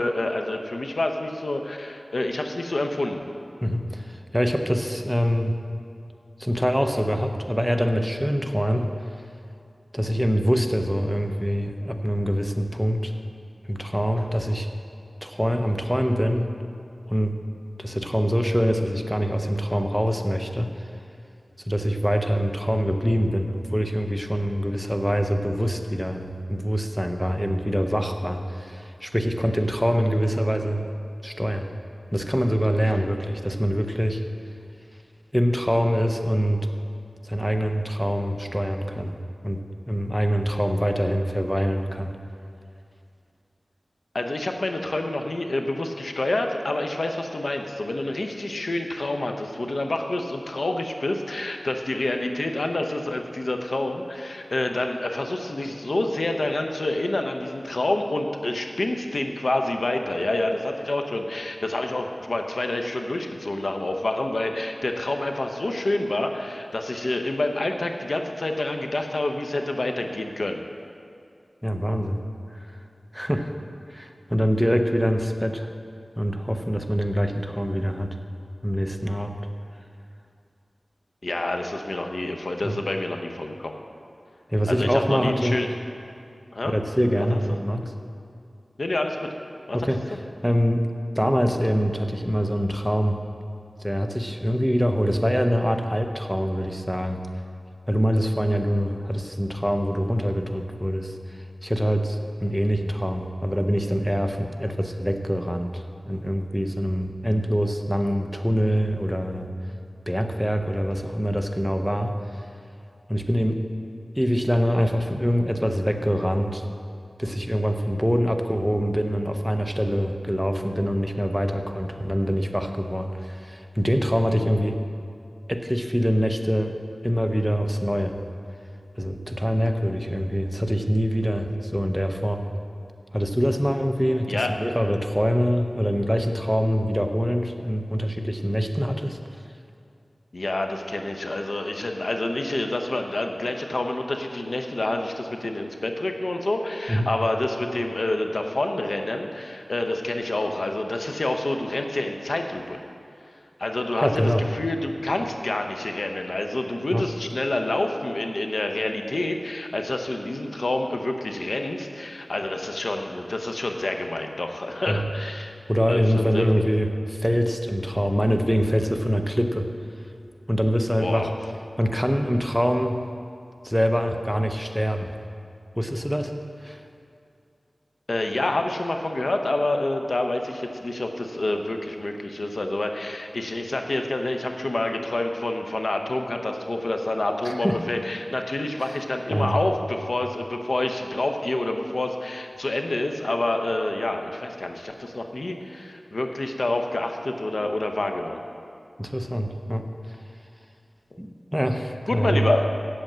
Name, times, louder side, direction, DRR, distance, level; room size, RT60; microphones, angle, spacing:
voice 1, 0.0-3.2 44.1-70.6 81.2-83.7 84.7-85.7 86.5-86.7 87.2-87.4 88.8-89.2 89.7-89.8 134.3-134.5 140.3-152.8 153.6-165.5 165.9-166.5 171.0-171.4 178.1-198.4 202.1-202.7, left 2 dB, 70° left, 4 dB, 0.8 m, -27 dB
voice 2, 3.6-5.6 6.4-8.9 9.9-13.1 13.7-14.7 15.2-16.5 17.1-17.4 17.8-20.7 21.7-30.9 31.2-31.7 32.1-34.2 35.3-36.7 37.2-39.2 39.4-42.2 71.6-72.2 72.5-72.7 73.1-73.5 73.9-75.7 76.2-78.2 78.6-79.4 82.6-82.8 84.5-85.6 86.6-87.9 89.7-90.0 90.4-90.9 91.1-93.2 93.8-97.3 97.9-109.5 110.1-112.5 113.1-113.6 114.1-116.6 117.2-124.8 125.5-126.7 127.0-128.2 129.0-132.5 133.1-139.2 146.9-147.1 154.0-154.5 156.9-157.1 164.9-165.1 165.7-169.7 170.5-171.3 171.8-173.0 173.6-175.1 175.8-176.3 176.6-176.8 187.4-187.8 189.3-189.6 199.0-200.2 201.2-202.5, equal, ahead, 5 dB, 0.8 m, -24 dB
8.6 x 8.0 x 7.4 m, 2.4 s
wide cardioid pair, 50°, 0 cm